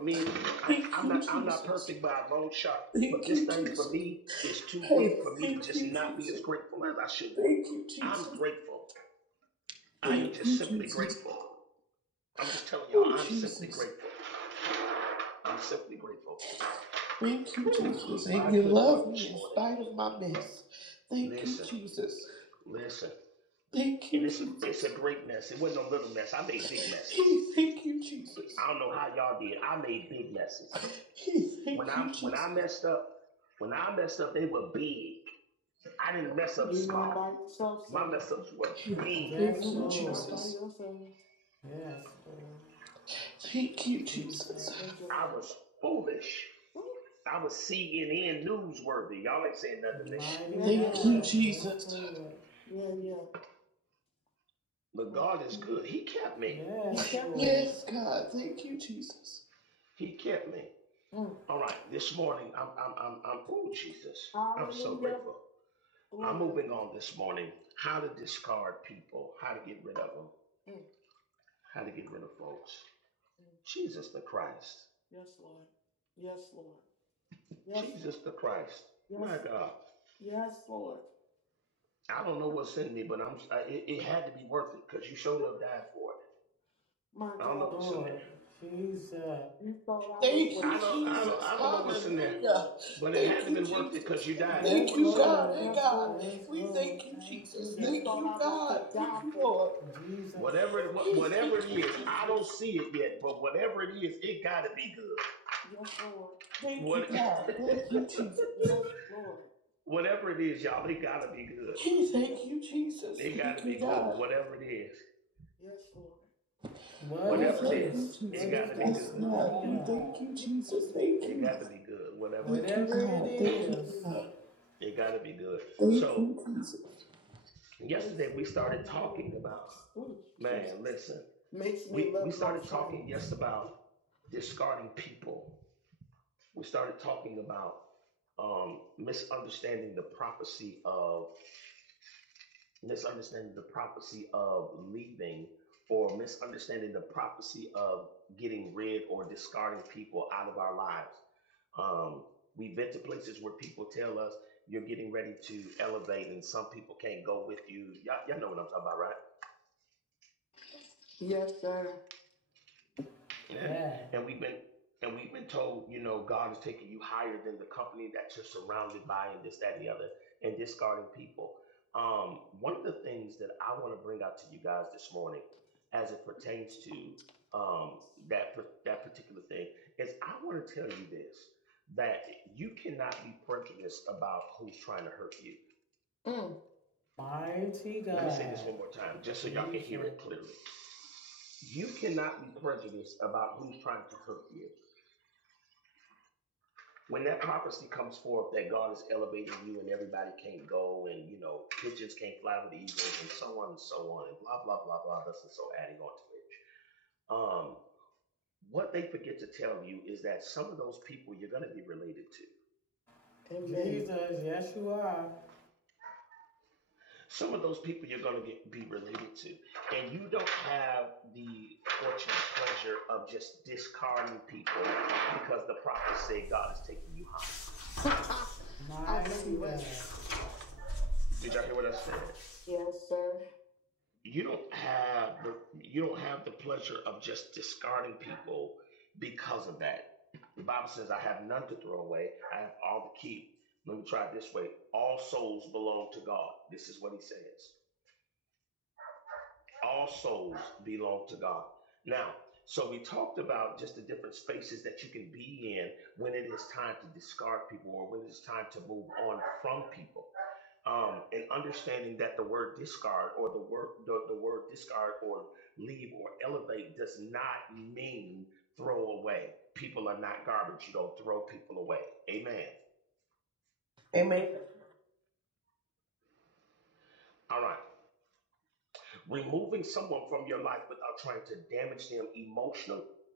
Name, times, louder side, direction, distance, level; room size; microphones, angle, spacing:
voice 1, 0.0-2.8 3.1-4.2 4.4-7.5 8.0-9.1 10.0-11.6 12.4-19.6 20.3-20.5 21.2-21.8 22.7-23.1 24.1-27.2 28.6-31.0 31.7-33.1 33.6-35.3 35.8-37.2 37.9-39.5 41.9-42.0 42.8-43.0 45.1-46.6 47.3-50.2 54.9-56.6 60.0-60.7 61.5-65.1 66.2-70.3 71.7-72.8 73.7-74.8 77.7-78.8 79.2-79.7 82.1-86.1 87.4-88.2 90.6-92.4 93.0-95.3 100.2-106.1 106.5-109.3 109.9-111.8 113.2-115.0 117.2-117.9 118.3-119.2 121.2-122.8 123.4-123.6 124.8-126.3 127.8-129.8 130.4-131.2 131.9-133.7 134.3-135.4 136.5-137.8 138.4-141.7 142.0-142.2 142.8-145.5 145.9-151.1 151.7-152.2 152.6-154.3 154.7-159.2 163.3-163.8 164.1-164.6 165.0-170.1 170.4-171.5 171.9-175.4 175.9-177.1 177.5-179.7 180.0-181.4 181.9-185.6 188.1-194.7 197.1-206.4 207.3-207.8 208.7-212.5 216.0-216.5 217.1-227.5 230.5-231.1 231.4-232.3 234.2-238.7 239.2-240.0 240.6-243.4 243.9-247.7 249.0-251.7 252.1-252.4 252.7-260.6 260.8-265.5 265.8-268.5 268.8-272.7 277.5-277.9 278.9-283.0, right 4 dB, 50° right, 0.6 m, -37 dB
voice 2, 0.7-1.6 2.9-3.9 4.3-4.5 4.8-5.1 5.4-6.1 7.4-8.4 10.0-11.1 12.4-12.6 12.9-13.8 16.4-16.6 17.2-20.4 20.8-22.4 23.7-24.6 26.6-28.6 30.7-32.3 38.9-39.0 39.4-40.5 43.1-44.9 50.2-50.4 50.6-52.1 57.0-59.4 90.2-93.9 94.6-96.1 96.5-99.7 101.0-102.3 105.9-106.0 106.6-108.3 111.8-114.1 116.7-121.5 122.5-123.5 124.0-124.3 125.8-126.8 274.1-274.5, right 1 dB, 20° right, 0.9 m, -32 dB
voice 3, 36.6-38.1 39.6-41.1 44.8-45.4 46.7-47.1 50.5-51.3 52.7-53.3 55.1-55.2 55.5-55.6 56.9-57.7 61.1-61.4 64.3-65.3 66.1-66.5 70.7-70.8 73.4-73.5 75.1-75.7 76.2-76.8 77.7-77.9 79.1-79.3 80.2-81.0 85.4-85.5 87.1-87.7 89.6-90.7 95.6-96.3 97.8-99.5 100.8-100.9 105.7-106.4 108.6-108.8 109.1-109.5 112.7-112.8 115.6-116.2 120.4-120.5 123.5-124.0 127.9-129.4 129.7-130.2 130.5-130.7 131.5-133.0 160.6-162.0 186.2-186.6 213.5-214.0 228.0-229.9 232.7-233.6, left 3 dB, 25° left, 0.4 m, -38 dB
voice 4, 39.2-40.4 41.6-43.3 44.1-44.9 49.9-52.7 56.5-57.7 87.7-89.5 94.5-95.8 96.1-98.1 99.8-100.6 116.7-117.9 118.2-120.0 122.4-124.2 124.6-124.8 163.6-164.1 187.2-188.7 189.4-190.1 213.1-215.6 228.8-230.0, equal, 10° left, 1.9 m, -38 dB
sound 1, 226.0-232.8, equal, 80° left, 3.1 m, -38 dB
10.5 x 5.7 x 3.4 m
head